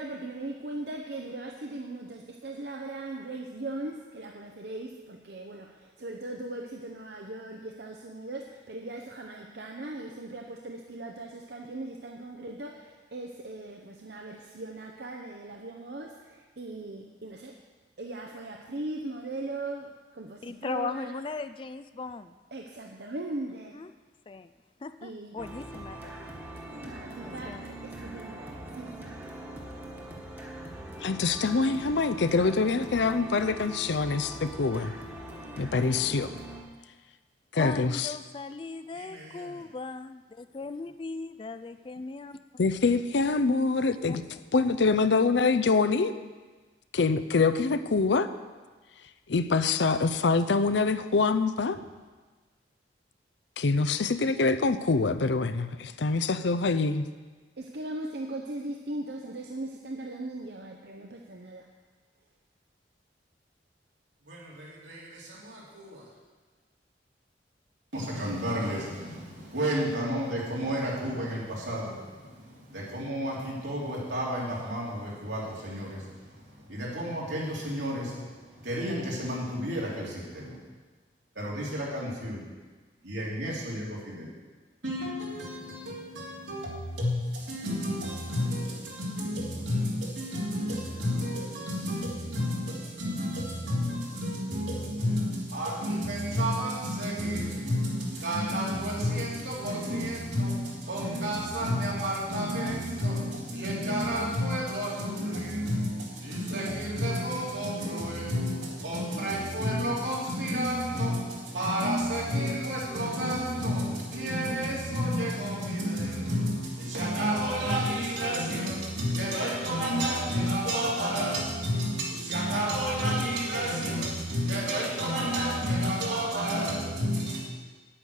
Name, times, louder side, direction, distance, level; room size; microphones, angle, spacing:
voice 1, 0.0-17.5 18.0-21.1 22.5-23.7 25.0-25.4 26.8-29.1 57.6-61.6, right 2 dB, 65° right, 0.8 m, -39 dB
voice 2, 20.4-22.4 23.7-23.9 24.3-24.5 24.8-26.1 27.2-27.6 37.5-42.4 43.9-44.4, left 3 dB, 25° left, 0.3 m, -38 dB
sound 1, 25.4-36.6, right 1 dB, 10° right, 1.3 m, -42 dB
voice 3, 31.0-34.9 35.6-36.3 37.5-38.1 42.6-44.2 44.5-46.1 46.9-48.3 49.3-51.8 53.6-57.1, left 4 dB, 75° left, 0.5 m, -25 dB
voice 4, 38.9-39.5 64.2-66.1 67.9-80.6 81.3-82.5 83.0-84.4 84.8-127.5, equal, 80° right, 3.3 m, -31 dB
9.4 x 8.8 x 6.5 m
head